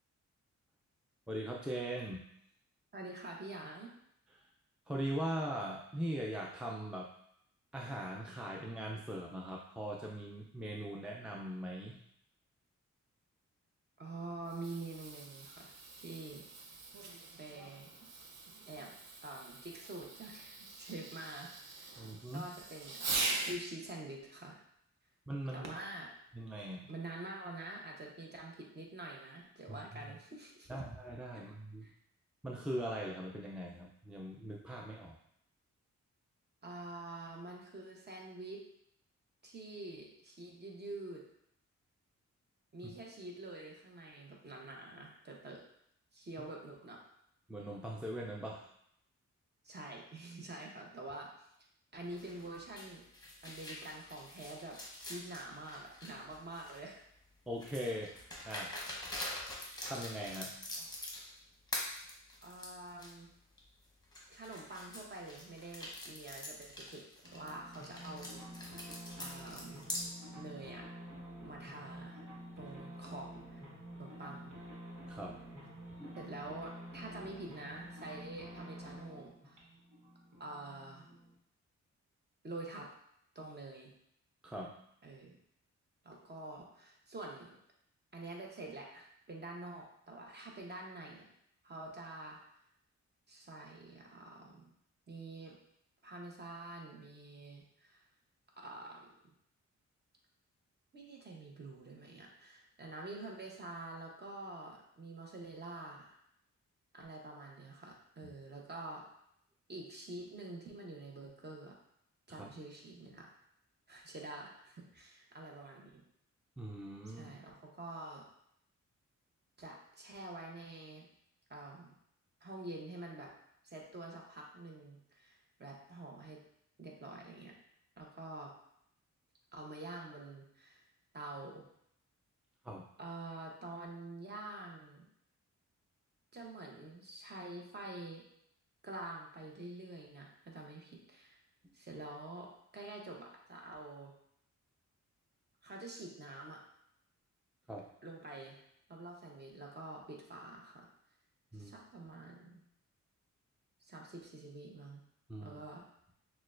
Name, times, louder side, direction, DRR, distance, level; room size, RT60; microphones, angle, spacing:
voice 1, 1.3-2.3 4.9-7.1 7.7-12.0 22.0-22.5 25.3-25.7 26.3-26.9 29.7-29.8 30.7-31.9 32.4-35.2 47.5-48.7 57.5-58.2 58.4-59.1 59.8-60.6 75.1-75.4 76.0-76.2 84.4-84.8 108.2-108.3 112.3-112.5 116.6-117.3 132.6-132.9 147.7-147.9 151.5-151.7 155.3-155.6, right 1 dB, 5° right, -2 dB, 0.3 m, -41 dB
voice 2, 2.9-3.9 14.0-15.7 16.0-16.4 17.4-17.9 18.7-18.9 19.2-22.0 22.3-24.6 25.5-26.1 26.9-30.8 31.8-31.9 36.6-38.6 39.4-41.2 42.7-45.6 46.1-47.0 49.6-51.5 51.9-53.0 53.4-57.0 60.7-60.9 62.4-63.3 64.3-67.0 67.3-68.5 69.2-69.9 70.3-70.8 71.4-72.2 72.6-73.6 74.0-74.5 76.1-79.6 80.4-81.1 82.4-82.9 83.3-83.9 85.0-85.4 86.0-87.6 88.1-91.3 91.6-92.4 93.3-94.7 95.1-95.6 96.0-98.0 98.6-99.1 100.9-106.2 106.9-109.0 109.7-111.8 112.3-113.3 113.9-116.0 117.1-118.2 119.6-121.1 121.5-121.9 122.4-123.3 123.6-126.4 126.8-127.5 128.0-128.5 129.5-130.8 131.1-131.6 133.0-135.1 136.3-138.2 138.8-141.4 141.7-142.5 142.7-144.1 145.6-146.6 148.0-148.6 148.9-150.9 151.5-152.6 153.8-155.0 155.4-155.8, right 2 dB, 35° right, -1 dB, 0.9 m, -47 dB
Fireworks, 14.3-23.6 25.6-26.0 26.7-26.8, right 3 dB, 60° right, 0.6 m, -42 dB
sound 1, 52.1-56.9 57.6-61.4 61.7-63.1 63.6-63.7 64.1-70.0, left 1 dB, 15° left, 0.9 m, -45 dB
sound 2, 67.2-81.3, equal, 80° right, 1.2 m, -49 dB
6.3 x 2.2 x 2.5 m, 0.72 s
wide cardioid pair, 105°, 29 cm